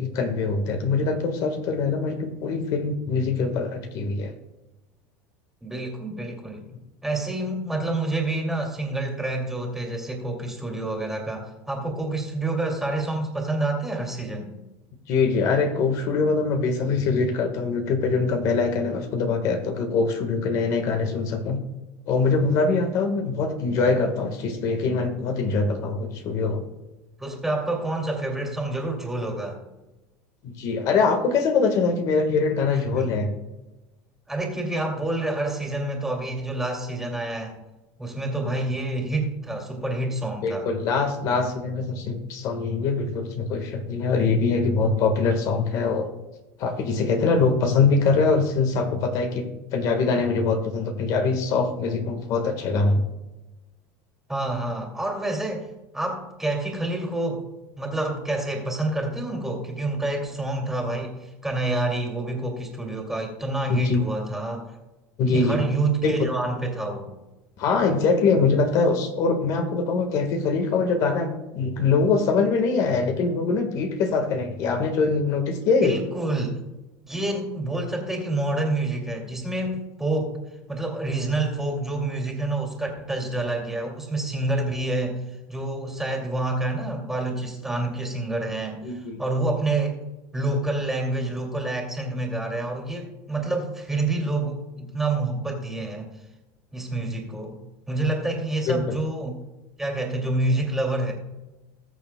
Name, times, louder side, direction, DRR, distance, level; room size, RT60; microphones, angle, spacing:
voice 1, 0.0-4.3 15.1-21.6 22.1-26.6 30.4-33.3 38.4-38.5 40.4-46.1 46.6-53.0 63.7-64.0 65.2-65.6 66.0-66.1 67.6-76.0 88.8-89.2 98.7-98.9, left 4 dB, 50° left, 6 dB, 1.4 m, -23 dB
voice 2, 5.6-6.7 7.0-14.5 27.2-29.6 32.7-33.1 34.3-37.6 38.0-40.7 54.3-55.7 55.9-57.4 57.8-64.6 65.3-67.1 75.8-76.6 77.1-80.3 80.7-85.2 85.5-90.0 90.3-96.1 96.7-97.6 97.9-99.4 99.8-101.1, right 2 dB, 5° right, 0 dB, 2.4 m, -28 dB
20.5 x 7.0 x 2.2 m, 1.0 s
supercardioid pair, 135°, 7 cm